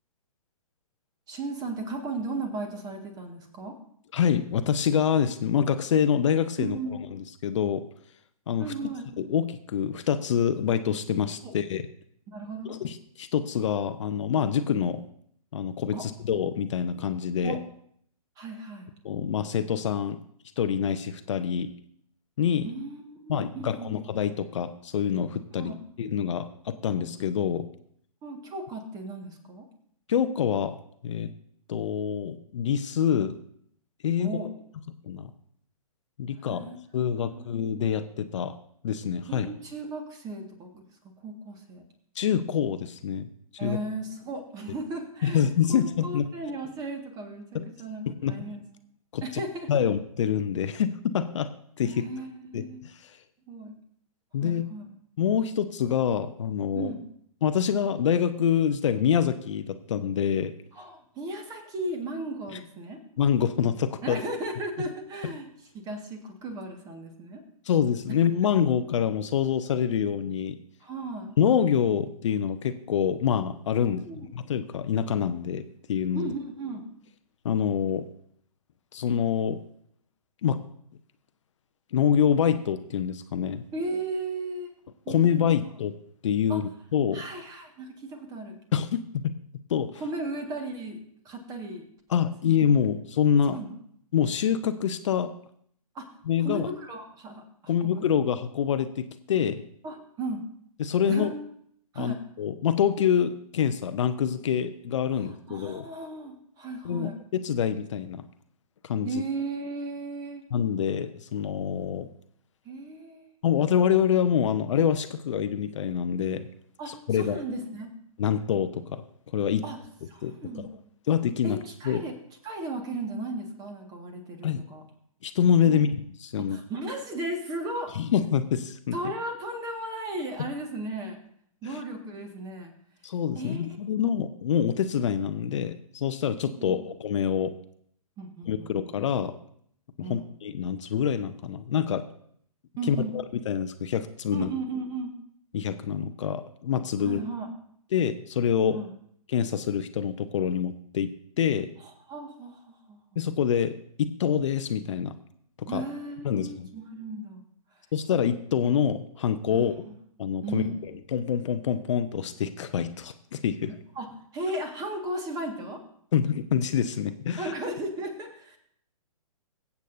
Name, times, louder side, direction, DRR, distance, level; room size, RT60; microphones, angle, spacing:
voice 1, 1.3-3.8 6.6-7.0 8.6-9.1 12.3-12.8 15.9-16.0 17.4-17.6 18.4-18.9 22.6-23.9 25.6-25.8 28.2-29.7 34.2-34.5 36.4-36.8 37.2-37.5 39.3-40.8 41.2-41.9 43.6-48.6 49.2-49.9 51.8-52.8 53.5-53.8 54.4-54.8 56.8-57.0 60.7-63.0 64.0-65.5 65.7-67.4 68.4-68.5 70.8-71.3 73.8-74.3 76.2-76.9 83.7-84.7 85.1-85.5 86.5-86.6 87.1-88.6 90.0-91.8 92.4-92.6 93.5-93.7 96.0-96.1 96.4-98.1 99.8-100.4 101.1-101.3 101.9-102.2 105.5-107.2 109.0-110.4 112.7-113.3 116.8-117.9 119.6-119.8 120.1-120.7 121.4-122.1 122.4-124.8 125.7-125.8 126.4-127.9 128.9-131.2 131.6-132.7 133.3-133.6 136.6-136.9 138.2-138.7 140.0-140.2 142.8-143.1 144.3-145.1 147.0-147.5 148.6-148.9 151.8-153.0 155.7-157.4 159.5-160.0 160.4-160.8 163.6-165.8 167.3-168.6, right 2 dB, 20° right, 5 dB, 1.7 m, -35 dB
voice 2, 4.1-6.8 7.1-7.8 8.5-8.7 9.2-11.9 12.7-15.0 15.5-17.6 19.0-20.2 20.6-21.7 22.4-22.7 23.3-27.7 30.1-30.8 31.0-31.3 31.7-33.3 34.0-34.3 35.0-35.3 36.2-38.5 38.8-39.5 42.2-43.3 43.6-43.8 45.2-46.3 47.5-47.7 48.1-48.4 49.1-49.2 49.7-51.5 51.8-51.9 52.5-53.2 54.3-54.6 55.2-56.9 57.4-60.5 63.2-64.2 67.7-70.6 71.4-74.1 74.3-75.6 75.9-76.3 77.4-78.1 78.9-79.6 80.4-80.6 81.9-83.6 85.1-85.9 86.2-87.2 88.7-89.3 89.7-90.0 92.1-93.6 94.1-95.3 96.3-96.7 97.7-99.6 100.8-101.3 102.0-105.8 106.8-108.2 108.8-109.2 110.5-112.1 113.4-116.5 116.9-117.4 118.2-119.0 119.3-119.6 120.2-120.7 121.1-121.6 121.8-122.0 124.4-124.6 125.2-125.9 126.3-126.6 127.9-129.0 131.6-131.8 133.0-137.5 138.5-139.3 140.1-142.0 142.9-144.5 145.5-147.2 147.9-148.8 149.3-151.1 151.4-151.7 153.2-155.1 155.6-155.8 156.2-156.7 157.9-159.9 160.2-160.6 161.1-163.7 166.1-167.5, left 8 dB, 55° left, 10 dB, 0.7 m, -26 dB
24.0 x 8.2 x 2.7 m, 0.66 s
figure-of-eight pair, 125°, 19 cm